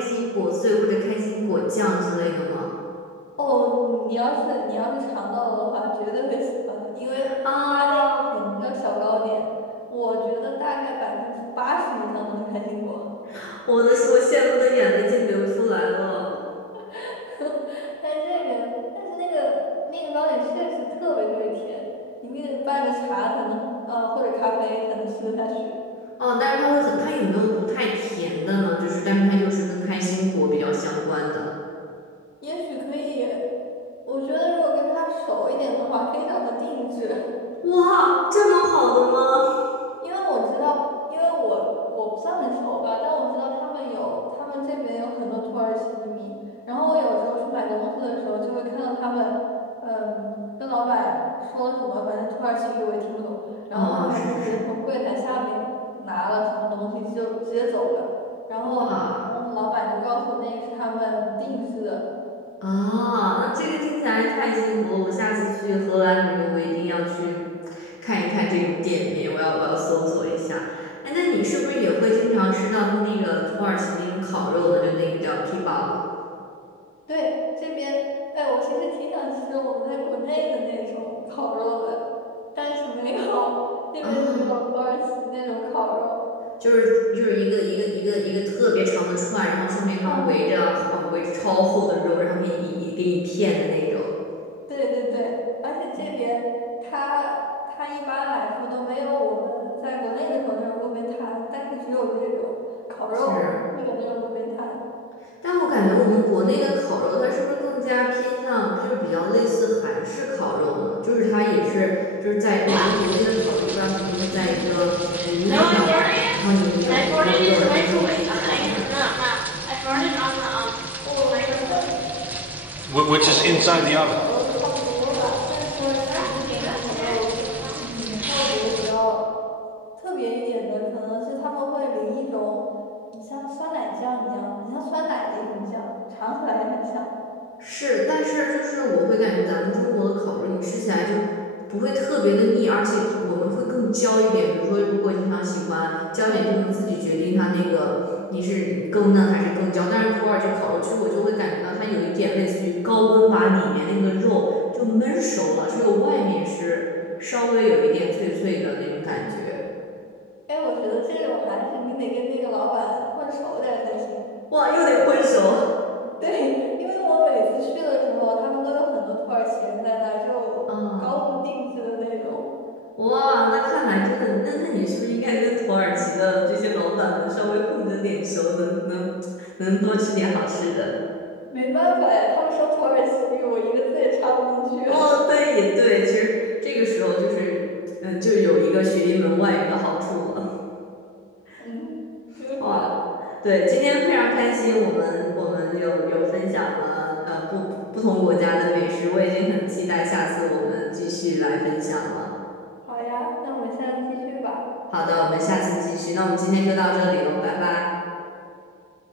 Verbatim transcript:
心果碎或者开心果酱之类的吗？哦，你要是你要是尝到的话，绝对会喜欢的，因为它那个啊，很叫小糕点，我觉得大概百分之八十以上都是开心果。我的我羡慕的眼泪竟流出来了。但是这个，但是那个那个糕点确实特别特别甜，你那个拌着茶才能，呃，或者咖啡才能吃得下去。哦，但是它会很，它有没有不太甜的呢？就是，但是它又是跟开心果比较相关的。也许可以，我觉得如果跟它熟一点的话，可以找它定制。哇，这么好的吗？因为我知道，因为我我不算很熟吧，但我知道他们有，他们这边有很多土耳其移民，然后我有时候去买东西的时候，就会看到他们，嗯，跟老板说什么，反正土耳其语我也听不懂，然后他哦，们就是是是。从柜台下面拿了什么东西就直接走了，然后然哇。后老板就告诉我那个是他们定制的。啊，那这个听起来太幸福了！我下次去荷兰旅游，我一定要去看一看这种店面，我要我要搜索一下。哎，那你是不是也会经常吃到它那个土耳其那种烤肉的，就那个叫 kebab？对，这边，哎，我其实挺想吃我们在国内的那种烤肉的，但是没有，这边只有土啊，耳其那种烤肉。就是就是一个一个一个一个特别长的串，然后上面还围着嗯，围着超厚的肉，然后给你一给你片的那种。对对对，而且这边它它一般来说都没有我们在国内的时候那种路边摊，但是只有这种烤肉是。会有那种路边摊。但我感觉我们国内的烤肉，它是不是更加偏向，就是比较类似韩式烤肉呢？就是它也是就是在我们国内的烤肉一般不是在一个炉子 No, I 上，forwarded. 然后你你有 I 你有 forwarded 肉，it 然后 right 你自 away. 己 I, 去 I 烤。no, no. I forwarded on the um full microphone. Wh- Which is inside the oven. 差不多吧，但是说实际上烤肉，嗯，特别比较特别一点的，可能是他们会淋一种像酸奶酱一样，很像酸奶的一种酱，尝起来也很像。是，但是就是我会感觉咱们中国的烤肉，你吃起来就不会特别的腻，而且我们会更焦一点。比如说，如果你想喜欢焦一点，就能自己决定它那个你是更嫩还是更焦。但是土耳其烤肉，其实我就会感觉到它有一点类似于高温把里面那个肉就焖熟了，只有外面是稍微有一点脆脆的那种感觉。哎，我觉得这种还是你得跟那个老板混熟点才行。哇，又得混熟。对，因为我每次去的时候，他们都有很多土耳其人在那儿，就高啊。度定制的那种。哇，那看来真的，那那你是不是应该跟土耳其的这些老板们稍微混着点熟，能能能多吃点好吃的？没办法呀，他们说土耳其语，我一个字也插不进去。哦，对，也对，其实这个时候就是，嗯，就有一个学一门外语的好处了。嗯，是哇，的。对，今天非常开心，我们我们有有分享了呃不不同国家的美食，我已经很期待下次我们继续来分享了。好呀，那我们下次继续吧。好的，我们下次继续，那我们今天就到这里了，拜拜。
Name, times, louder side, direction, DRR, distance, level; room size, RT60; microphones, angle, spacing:
voice 1, 0.0-2.7 7.2-8.2 13.3-16.4 26.2-31.5 37.6-39.6 53.7-54.6 58.6-59.3 62.6-76.0 84.0-84.5 86.6-94.1 96.0-96.1 103.3-103.5 105.4-118.9 137.6-141.3 141.7-148.0 148.3-156.8 157.2-159.6 164.5-165.7 170.7-171.1 173.0-179.1 179.4-181.0 184.9-187.7 188.0-190.5 191.5-191.6 192.6-192.9 193.4-202.3 204.9-207.8, left 1 dB, 80° left, -3 dB, 1.0 m, -21 dB
voice 2, 3.4-7.4 7.7-8.1 8.3-9.4 9.9-13.0 16.7-18.7 18.9-19.6 19.9-21.8 22.2-25.7 32.4-33.4 34.1-37.3 40.0-46.3 46.7-49.4 49.8-50.3 50.6-53.4 53.7-55.7 56.0-58.0 58.5-58.9 59.3-62.0 77.1-77.3 77.6-78.0 78.3-82.0 82.6-83.6 83.9-86.2 90.1-90.3 94.7-95.3 95.6-96.4 96.8-97.4 97.7-102.5 102.9-103.4 103.7-104.8 114.3-114.5 116.8-117.0 119.9-120.1 121.0-122.0 123.0-127.4 127.8-129.2 130.0-132.6 133.1-137.1 146.3-146.5 146.8-146.9 160.5-164.2 164.7-164.9 166.2-170.6 171.0-172.4 181.5-185.0 191.6-191.9 192.4-192.9 202.9-204.6, left 1 dB, 55° left, -3 dB, 2.0 m, -25 dB
sound 1, 112.7-128.9, right 1 dB, 10° right, 0.4 m, -25 dB
10.5 x 6.4 x 4.6 m, 2.4 s
head